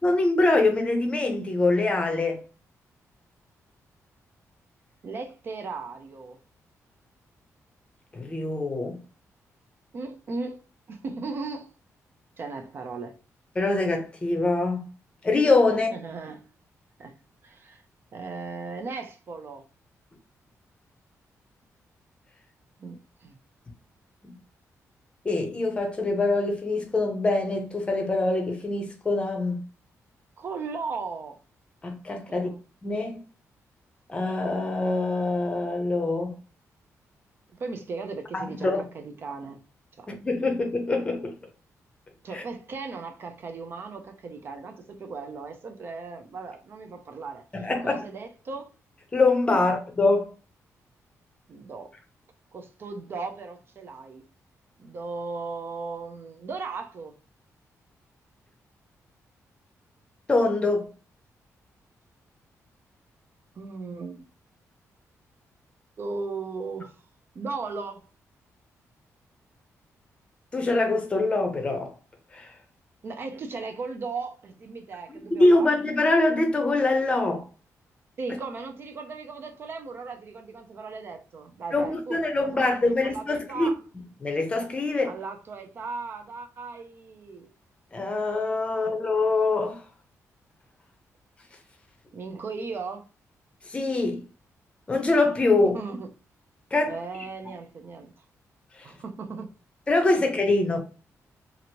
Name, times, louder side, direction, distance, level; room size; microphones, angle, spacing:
voice 1, 0.0-2.4 8.1-9.0 13.6-14.8 15.2-15.9 25.2-29.6 31.8-32.5 32.8-33.2 34.1-36.3 38.3-38.8 40.1-41.3 42.3-42.4 47.5-48.0 49.1-50.3 60.3-60.9 70.5-71.9 72.3-72.5 75.1-77.5 81.7-83.7 84.2-85.2 87.9-89.8 93.6-94.2 94.9-95.8 96.7-97.0 99.9-100.8, left 2 dB, 20° left, 0.6 m, -24 dB
voice 2, 5.0-6.4 9.9-10.6 10.9-11.7 12.4-13.2 15.9-16.4 17.0-17.2 17.4-17.8 18.1-19.7 22.8-23.4 30.4-31.4 32.3-32.6 37.6-38.7 38.9-39.6 40.0-40.1 42.2-48.7 49.5-49.6 51.5-51.9 52.5-54.2 54.8-57.2 63.6-64.2 66.0-67.0 67.3-68.1 73.0-75.8 78.2-82.7 83.0-83.8 85.0-87.5 92.1-93.1 95.7-96.1 96.9-98.1 98.8-99.5, right 4 dB, 40° right, 0.4 m, -37 dB
2.8 x 2.5 x 2.8 m
wide cardioid pair, 165°, 6 cm